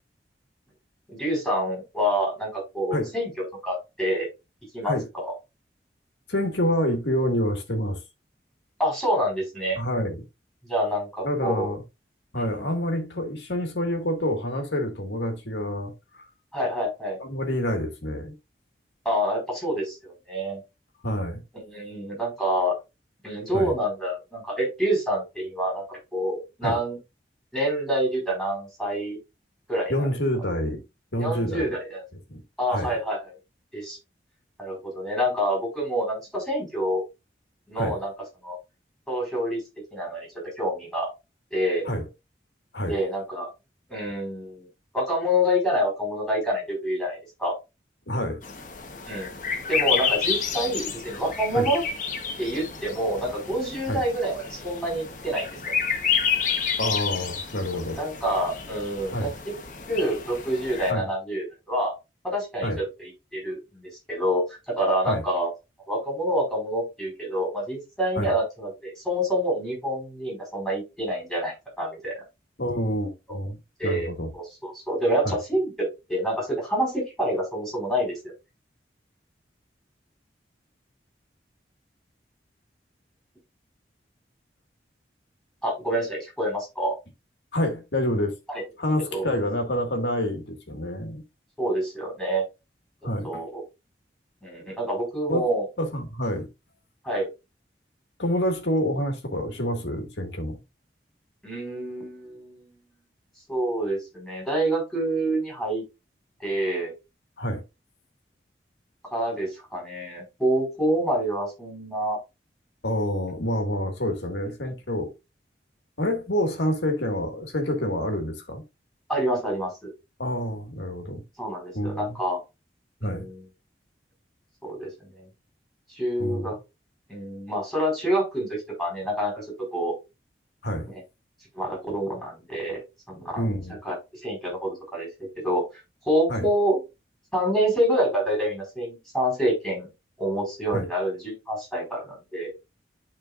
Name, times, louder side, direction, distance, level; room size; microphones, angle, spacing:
voice 1, 1.2-3.3 3.6-4.3 4.7-5.3 8.8-9.8 10.6-11.7 12.4-12.7 16.5-17.2 19.0-20.6 21.6-22.7 23.2-27.0 27.5-29.2 29.7-29.9 31.2-32.0 32.6-33.3 33.7-34.0 34.6-37.0 37.7-38.1 38.4-38.6 39.1-39.6 39.9-40.3 40.6-41.1 41.5-41.9 42.9-43.5 43.9-44.7 44.9-47.5 49.1-49.3 49.7-51.8 52.4-55.7 57.9-59.5 59.9-61.9 62.2-64.4 64.8-65.5 65.9-72.1 73.8-74.1 74.3-78.2 85.6-86.9 88.5-88.6 89.1-89.2 91.6-92.4 93.2-93.6 94.4-95.6 97.0-97.3 101.4-102.7 103.5-105.8 106.4-106.9 109.1-112.2 119.1-119.9 121.4-122.4 123.0-123.4 124.6-125.3 125.9-126.6 127.1-129.4 129.7-129.9 131.5-132.8 133.1-133.4 133.8-133.9 134.2-135.1 135.4-135.6 136.0-136.8 137.3-139.9 140.2-142.5, equal, ahead, 4.5 m, -27 dB
voice 2, 6.3-8.0 9.8-10.2 11.2-11.8 12.3-15.9 17.2-18.3 21.0-21.4 23.5-23.7 26.6-26.8 29.9-30.8 31.1-31.7 32.3-32.4 32.7-33.0 37.8-38.0 41.9-42.0 42.7-43.0 48.1-48.4 51.5-51.7 53.9-54.0 56.8-58.0 59.1-59.3 60.9-61.1 62.6-62.8 65.1-65.2 68.2-68.3 72.6-74.3 75.2-75.4 87.5-88.4 88.8-91.2 93.0-93.5 95.3-95.5 95.8-96.5 98.2-100.6 107.4-107.6 112.8-115.1 116.0-118.6 120.2-121.2 121.7-122.2 123.0-123.3 126.2-126.5 130.6-130.9 133.4-133.8 136.3-136.5 140.7-140.8, equal, 85° left, 1.8 m, -27 dB
sound 1, 48.4-60.9, left 7 dB, 45° left, 1.0 m, -30 dB
11.5 x 4.4 x 2.5 m
head